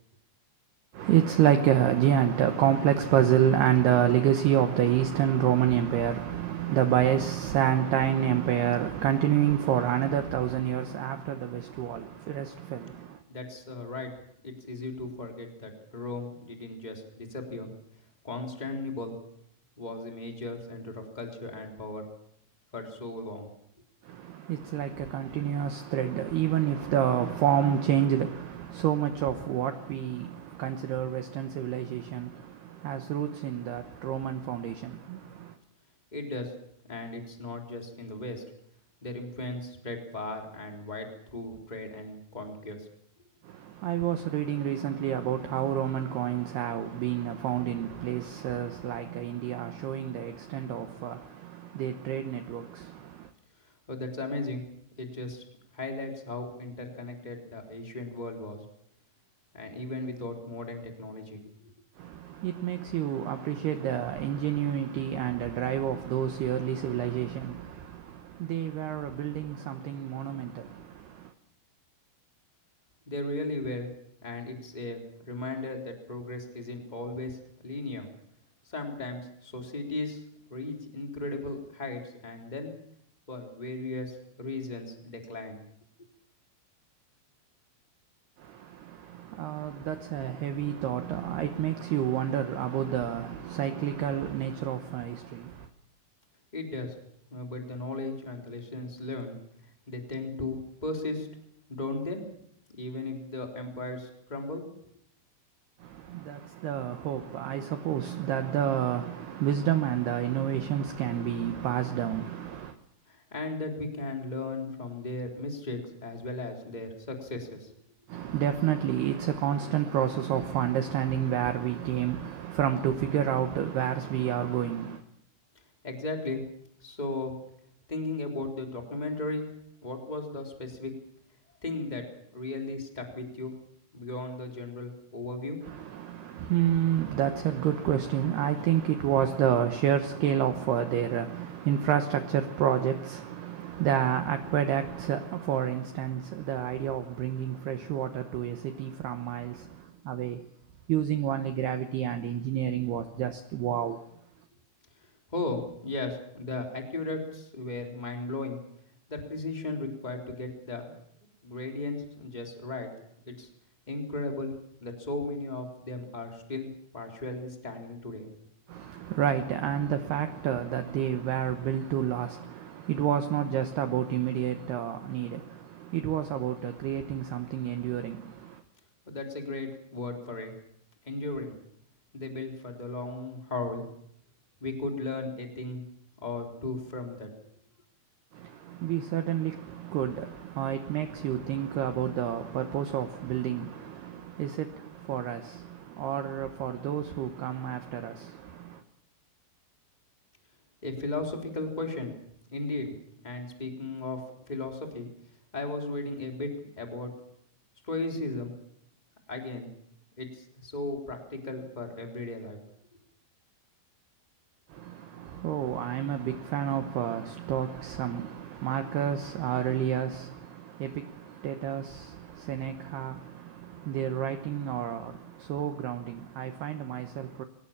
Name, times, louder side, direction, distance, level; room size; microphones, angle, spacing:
voice 1, 0.9-13.2 24.1-35.5 43.4-53.3 62.0-71.3 88.4-95.7 105.8-112.7 118.1-125.0 135.7-150.4 150.9-154.0 168.7-178.6 188.3-198.8 214.7-227.5, right 10 dB, 70° right, 2.6 m, -29 dB
voice 2, 13.3-14.1 14.4-17.7 18.2-19.2 19.8-22.1 22.7-23.5 36.1-36.5 36.9-38.4 39.0-42.9 53.9-54.6 55.0-55.4 55.7-58.6 59.5-61.5 73.1-73.9 74.2-78.1 78.6-80.2 80.5-82.7 83.3-85.6 96.5-96.9 97.3-99.4 99.9-101.3 101.7-102.2 102.8-104.6 113.1-117.7 125.8-126.4 126.8-127.3 127.9-129.5 129.8-130.9 131.6-132.0 132.3-133.5 133.9-135.6 155.3-158.6 159.1-161.0 161.4-162.9 163.3-163.5 163.9-164.5 164.8-168.3 179.1-180.5 181.0-181.5 182.1-183.8 184.6-185.8 186.2-187.3 200.8-202.1 202.5-202.9 203.2-204.2 204.5-205.1 205.5-206.5 206.8-207.1 207.8-208.5 209.3-209.7 210.2-212.6, left 2 dB, 10° left, 2.7 m, -36 dB
24.5 x 19.0 x 7.3 m
omnidirectional pair, 5.9 m